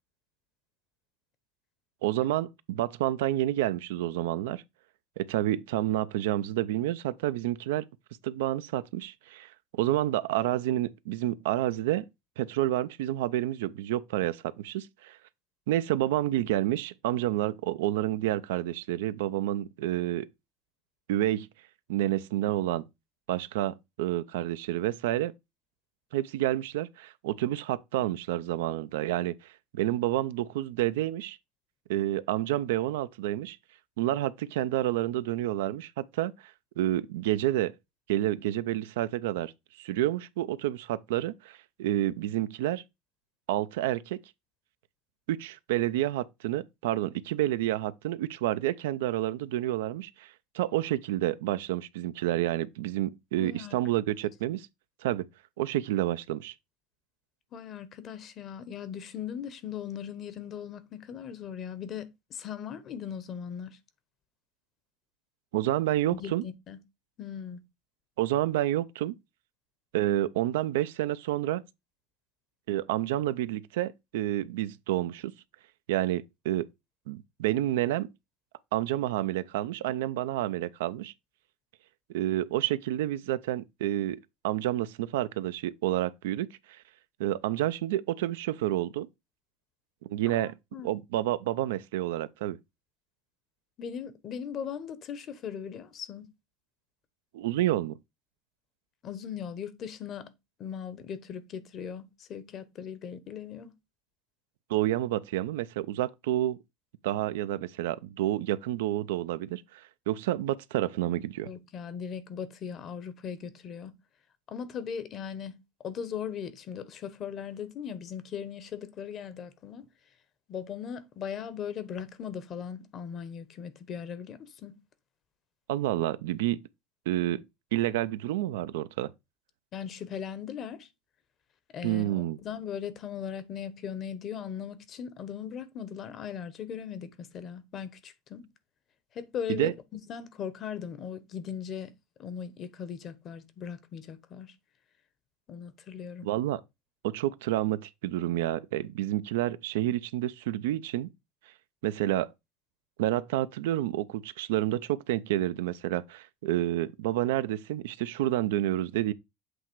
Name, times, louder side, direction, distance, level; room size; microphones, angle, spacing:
voice 1, 2.0-4.6 5.2-7.8 8.2-9.5 9.8-12.0 12.4-15.2 15.7-20.3 21.1-21.5 21.9-22.8 23.3-25.3 26.1-29.3 29.7-31.4 31.9-33.6 34.0-36.3 36.8-37.7 38.1-39.5 39.8-42.8 43.5-44.2 45.3-50.3 50.5-54.7 55.0-55.2 55.6-56.5 65.5-66.4 68.2-69.1 69.9-71.6 72.7-75.3 75.9-76.7 77.1-78.1 78.7-81.1 82.1-84.2 84.4-86.8 87.2-89.1 90.0-90.5 90.8-92.6 97.3-97.9 104.7-106.6 107.0-111.5 125.7-126.6 127.1-127.4 127.7-129.1 131.8-132.4 139.5-139.7 146.2-146.6 147.0-151.1 151.8-152.3 153.0-159.1, right 14 dB, 80° right, 0.4 m, -29 dB
voice 2, 53.4-53.8 57.5-63.8 66.1-66.8 67.2-67.6 90.3-90.9 93.8-96.3 99.0-100.3 100.6-103.7 111.4-113.9 114.5-115.6 115.8-119.9 120.5-124.8 129.7-130.9 131.7-138.4 139.1-141.9 142.2-144.5 145.5-146.3, left 8 dB, 45° left, 1.1 m, -39 dB
7.9 x 3.1 x 4.6 m
hypercardioid pair, 85°, 0 cm